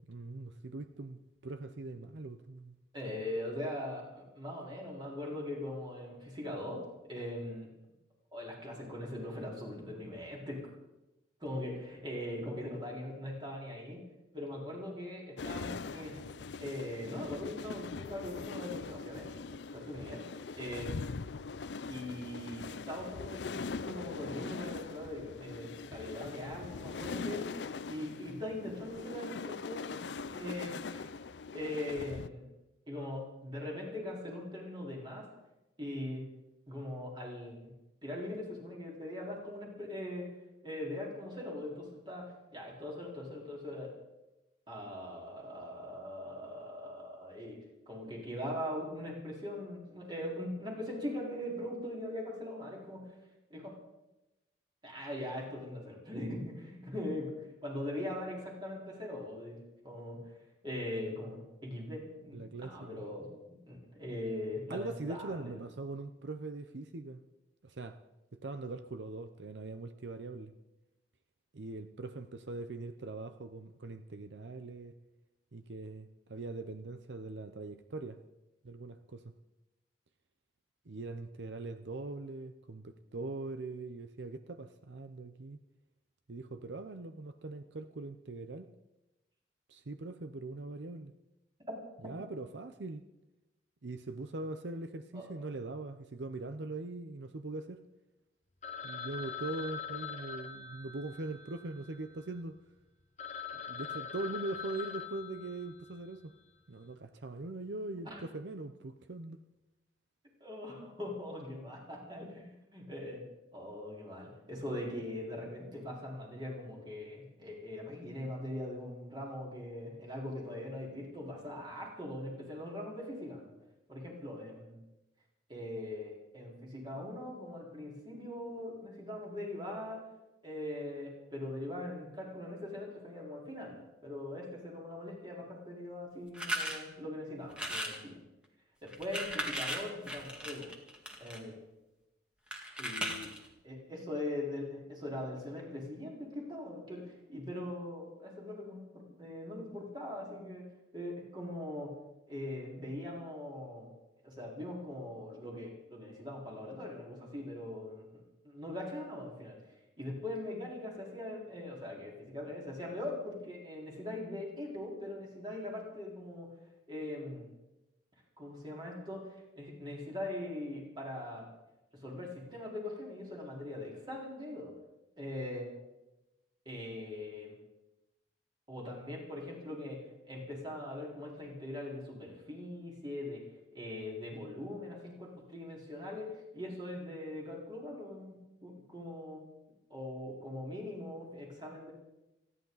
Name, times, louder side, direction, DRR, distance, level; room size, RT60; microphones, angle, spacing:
voice 1, 0.1-2.8 3.1-3.2 62.3-63.0 64.7-67.2 67.6-68.0 68.3-70.5 71.5-75.0 75.5-78.2 78.6-79.3 80.9-85.6 86.3-88.7 89.7-91.1 92.0-93.0 93.8-97.8 98.8-102.5 103.5-106.3 106.7-109.4, right 2 dB, 80° right, 10 dB, 0.7 m, -42 dB
voice 2, 2.9-6.8 7.1-7.7 8.3-10.6 11.4-14.0 14.3-16.2 16.6-19.3 19.6-20.9 21.9-31.0 31.5-32.5 32.9-35.3 35.8-36.2 36.7-37.7 38.0-40.3 40.6-43.9 44.7-47.6 47.9-53.1 53.5-53.7 54.8-59.6 59.8-60.2 60.6-65.5 95.1-95.4 108.1-108.2 110.4-113.2 113.5-123.5 123.9-124.8 125.5-130.0 130.4-138.2 138.8-140.7 141.2-141.5 142.8-143.3 143.6-150.7 150.9-151.9 152.3-153.9 154.2-159.6 160.0-166.5 166.9-167.5 168.4-171.5 172.0-174.7 175.2-175.7 176.7-177.5 178.7-180.0 180.2-183.4 183.7-189.4 189.9-191.9, left 1 dB, 25° right, -3 dB, 4.4 m, -41 dB
sound 1, 15.4-32.3, left 4 dB, 75° left, 0.5 m, -42 dB
Telephone, 98.6-102.4 102.9-103.0 103.2-106.1, left 6 dB, 40° left, 1.1 m, -43 dB
sound 2, 136.3-136.8 137.5-138.0 138.9-141.4 142.5-143.4, equal, 5° right, 2.0 m, -37 dB
29.0 x 11.0 x 4.0 m, 0.98 s
head